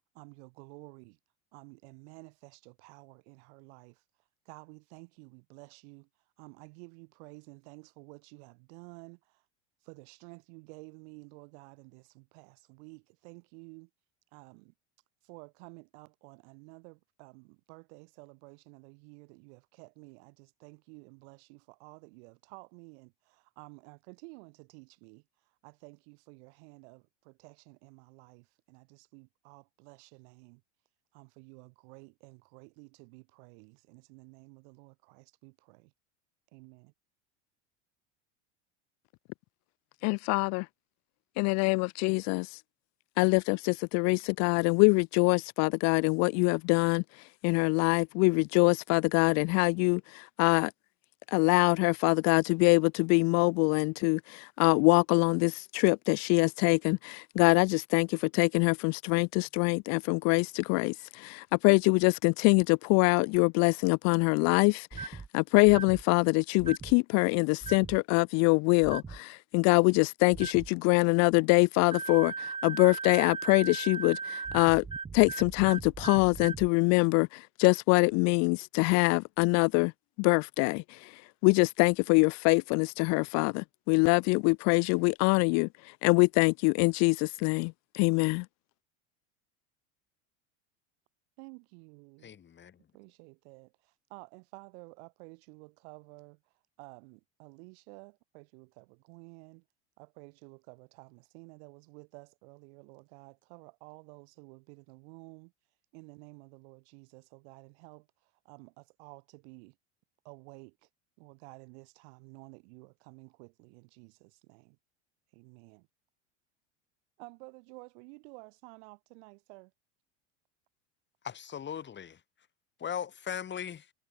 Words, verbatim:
um, your glory um, and manifest your power in her life. God, we thank you. We bless you. Um, I give you praise and thanks for what you have done, for the strength you gave me, Lord God, in this past week. Thank you um, for coming up on another um, birthday celebration of the year that you have kept me. I just thank you and bless you for all that you have taught me and um, are continuing to teach me. I thank you for your hand of protection in my life. And I just, we all bless your name. Um, for you are great and greatly to be praised. And it's in the name of the Lord Christ we pray. Amen. And Father, in the name of Jesus, I lift up Sister Theresa, God, and we rejoice, Father God, in what you have done in her life. We rejoice, Father God, in how you uh, allowed her, Father God, to be able to be mobile and to uh, walk along this trip that she has taken. God, I just thank you for taking her from strength to strength and from grace to grace. I pray that you would just continue to pour out your blessing upon her life. I pray, Heavenly Father, that you would keep her in the center of your will. And God, we just thank you. Should you grant another day, Father, for a birthday, I pray that she would uh, take some time to pause and to remember just what it means to have another birthday. We just thank you for your faithfulness to her, Father. We love you, we praise you, we honor you, and we thank you in Jesus' name. Amen. Thank you. Amen. Appreciate that. Uh, and Father, I pray that you will cover um, Alicia. I pray that you will cover Gwen. I pray that you will cover Thomasina that was with us earlier, Lord God. Cover all those who have been in the room in the name of the Lord Jesus, oh God, and help um, us all to be awake, Lord God, in this time, knowing that you are coming quickly in Jesus' name. Amen. Um, Brother George, will you do our sign off tonight, sir? Absolutely. Well, family,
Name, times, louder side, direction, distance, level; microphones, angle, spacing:
voice 1, 0.1-1.2 1.5-4.0 4.4-6.1 6.4-9.4 9.8-13.9 14.3-14.7 15.2-30.6 31.1-35.9 36.5-36.9 91.4-92.4 92.9-99.7 100.0-105.5 105.9-109.8 110.2-110.9 111.2-114.8 115.3-115.9 117.2-119.7, right 34 dB, 70° right, 7.6 m, -52 dB
voice 2, 40.0-40.7 41.4-42.6 43.2-47.0 47.4-50.7 51.3-74.8 75.1-79.9 80.2-81.1 81.4-85.7 86.0-88.4, left 31 dB, 50° left, 0.4 m, -24 dB
sound 1, 64.9-65.3 65.7-66.0 66.6-67.0 67.6-68.0 68.8-69.2 70.3-70.7 71.9-76.7, right 5 dB, 15° right, 1.2 m, -38 dB
voice 3, 92.2-92.8 121.2-122.2 122.8-123.9, left 8 dB, 30° left, 5.6 m, -38 dB
supercardioid pair, 110°, 35 cm